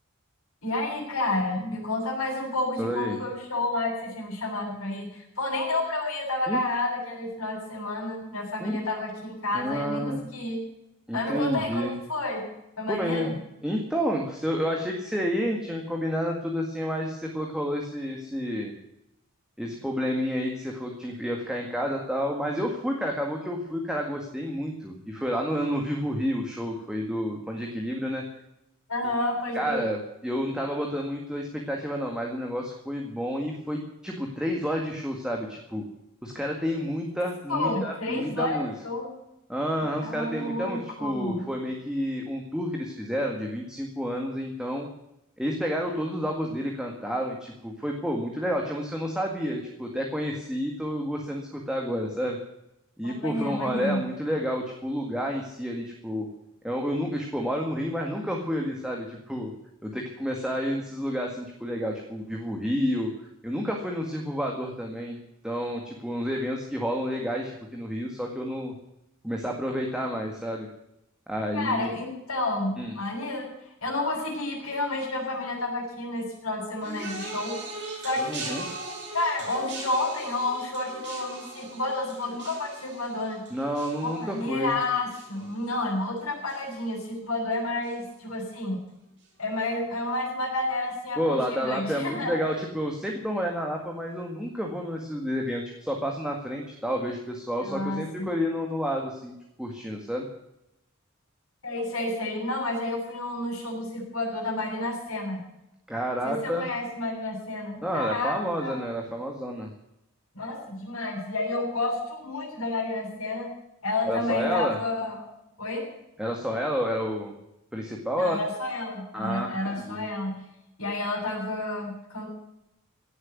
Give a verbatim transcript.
E aí, cara, me conta mais um pouco de como foi Oi. o show lá que você tinha me chamado pra ir. Pô, nem deu pra eu ir, eu tava En- agarrada aquele final de semana. Minha família en- tava aqui em casa e eu nem Ah, consegui ir. Mas me conta aí, como que entendi. foi? Foi Pô, maneiro? mas, então, se eu, eu achei que você ia, tinha combinado tudo assim, mas você falou que rolou esse, esse, esse probleminha aí, que você falou que tinha, ia ficar em casa e tal. Mas eu fui, cara, acabou que eu fui, cara, gostei muito. E foi lá no, no Vivo Rio o show, foi do Ponto de Equilíbrio, né? E, Aham, pode crer. cara, eu não tava botando muito expectativa não, mas o negócio foi bom e foi, tipo, três horas de show, sabe? Tipo, os caras têm muita, Pô, muita, três muita horas de música. show? Aham, os Tá caras têm muita música. Tipo, maluco. foi meio que um tour que eles fizeram de vinte e cinco anos, então eles pegaram todos os álbuns dele, cantaram, e, tipo, foi, pô, muito legal. Tinha música que eu não sabia, tipo, até conheci e tô gostando de escutar agora, sabe? E, pô, foi um Maneiro, rolê maneiro. muito legal, tipo, o lugar em si ali, tipo, eu, eu nunca, tipo, eu moro no Rio, mas nunca fui ali, sabe? Tipo, eu tenho que começar a ir nesses lugares assim, tipo, legal, tipo, Vivo Rio. Eu nunca fui no Circo Voador também, então, tipo, uns eventos que rolam legais, tipo, aqui no Rio, só que eu não começar a aproveitar mais, sabe? Cara, Aí, então, hum, maneiro. Eu não consegui ir porque realmente minha família tava aqui nesse final de semana aí do show. Só que, uhum. cara, ontem, ontem rolou um show aqui no, no Circo Voador. Você falou que nunca foi no Circo Voador, né? Não, nu- Pô, nunca fui. maneiraço. Não, é outra paradinha. O Circo Voador é mais, tipo assim, é mais, é mais uma galera assim Pô, lá da Lapa aconchegante. é muito legal. Tipo, eu sempre dou uma olhada na Lapa, mas eu nunca vou nesses eventos. Tipo, só passo na frente e tal, vejo o pessoal. Só que eu sempre fico Nossa. ali no, no lado, assim, tipo, curtindo, sabe? É isso, é isso aí. Não, mas aí eu fui no, no show do Circo Voador da Marina Sena. Não sei se você Caraca. conhece Marina Sena. Não, ela é famosa, né? Caraca. Ela é famosona. Nossa, demais. E aí eu gosto muito da Marina Sena. Ela Era só também ela? tava. Oi? Era só ela ou era o principal? Não, Ela... era só ela. Era, Ah, era só entendi. ela. E aí ela tava cantando.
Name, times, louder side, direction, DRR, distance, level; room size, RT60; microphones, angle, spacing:
voice 1, 0.6-10.6 11.1-12.5 12.8-13.3 28.9-29.8 37.5-39.1 40.0-41.4 53.0-54.0 71.5-77.6 78.0-78.7 79.1-83.4 84.0-88.8 89.4-92.3 97.6-98.3 101.6-105.4 106.2-108.4 108.6-108.8 110.3-113.5 113.8-115.2 115.6-115.8 118.2-120.4 120.8-122.3, left 2 dB, 90° left, -3 dB, 7.2 m, -30 dB
voice 2, 2.8-3.2 6.5-6.6 8.6-8.8 9.5-10.3 11.1-11.9 12.9-13.3 13.6-18.7 19.6-28.2 29.5-35.8 36.2-38.7 39.5-44.9 45.4-52.4 53.0-56.3 56.6-59.5 59.8-63.1 63.4-65.2 65.4-68.7 69.2-70.7 71.3-71.9 72.8-72.9 78.3-78.7 83.5-84.8 91.2-100.2 105.9-106.7 107.8-109.7 114.0-114.8 116.2-117.3 117.7-118.4 119.1-120.0, equal, 5° right, 0 dB, 1.9 m, -30 dB
sound 1, 76.8-86.2 86.5-87.0 87.8-87.9, right 3 dB, 55° right, 5.9 m, -40 dB
17.0 x 8.0 x 9.3 m, 0.86 s
head